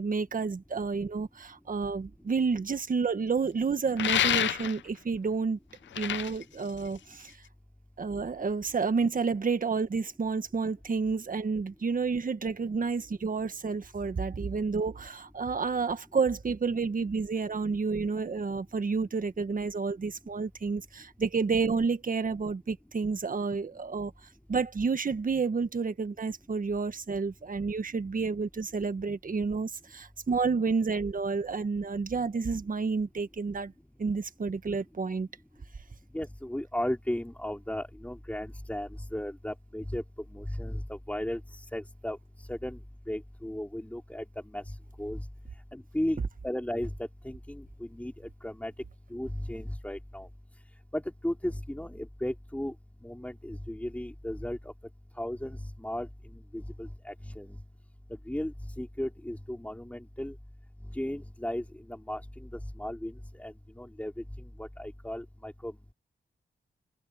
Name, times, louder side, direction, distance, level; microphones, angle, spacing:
voice 1, 0.0-5.6 6.0-7.4 8.0-24.1 24.5-33.7 34.0-35.3, right 4 dB, 50° right, 1.4 m, -30 dB
sound 1, 4.0-5.0 5.7-7.5, left 10 dB, 85° left, 0.5 m, -29 dB
voice 2, 36.1-40.0 40.3-42.8 43.1-44.2 44.5-45.3 45.7-46.9 47.2-48.7 49.1-50.3 50.9-52.7 53.0-54.7 55.2-56.1 56.5-57.6 58.3-60.3 60.9-62.2 62.8-63.1 63.4-64.1 64.6-65.7, left 1 dB, 10° left, 3.4 m, -35 dB
cardioid pair, 65°, 19 cm